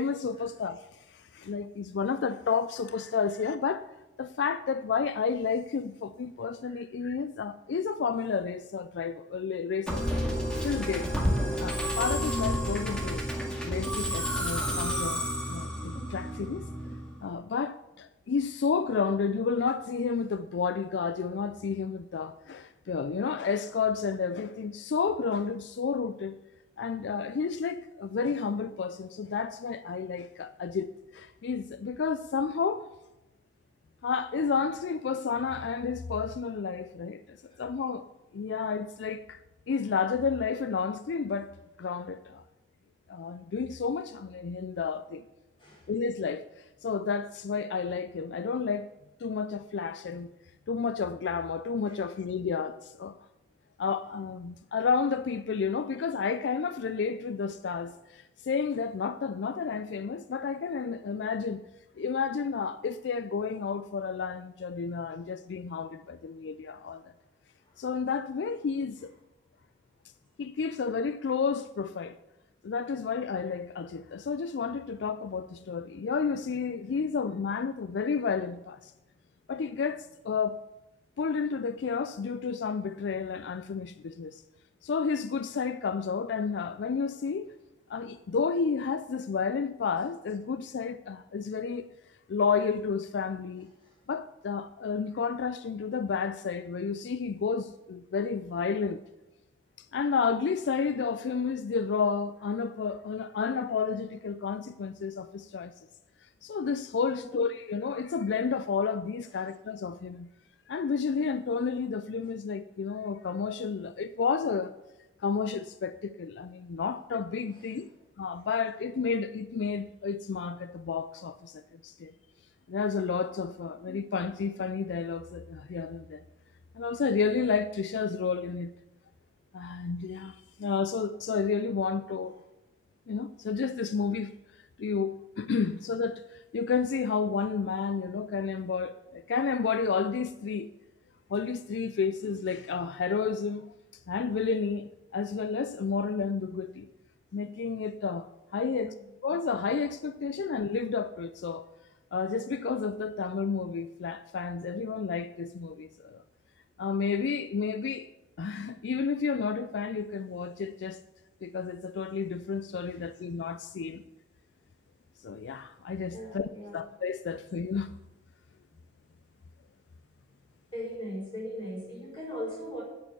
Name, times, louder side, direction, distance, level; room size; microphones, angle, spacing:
voice 1, 0.0-3.8 4.2-10.1 10.6-11.1 11.5-13.2 13.6-16.7 17.2-26.4 26.8-32.8 34.0-38.1 38.3-39.4 39.7-41.5 41.8-42.4 43.1-45.2 45.9-48.9 49.2-50.3 50.7-53.2 53.8-61.6 62.0-67.0 67.8-69.1 70.4-72.2 72.6-78.9 79.5-80.6 81.2-84.4 84.8-87.5 87.9-91.9 92.3-93.7 94.1-99.0 99.8-105.7 106.2-110.3 110.7-114.7 115.2-117.9 118.2-122.1 122.7-126.2 126.7-128.7 129.5-132.4 133.1-140.7 141.3-143.7 143.9-146.9 147.3-148.9 149.2-151.7 152.1-156.2 156.8-158.1 158.4-161.0 161.4-164.0 165.2-167.9, left 5 dB, 75° left, 0.4 m, -31 dB
Musical instrument, 9.9-17.2, equal, 5° left, 2.0 m, -30 dB
voice 2, 45.6-45.9 51.8-52.1 67.6-67.7 93.8-93.9 107.1-107.4 117.5-117.7 148.6-149.0 162.9-163.1 166.1-166.8 170.7-172.8, equal, 30° left, 4.9 m, -40 dB
9.5 x 8.9 x 6.8 m
head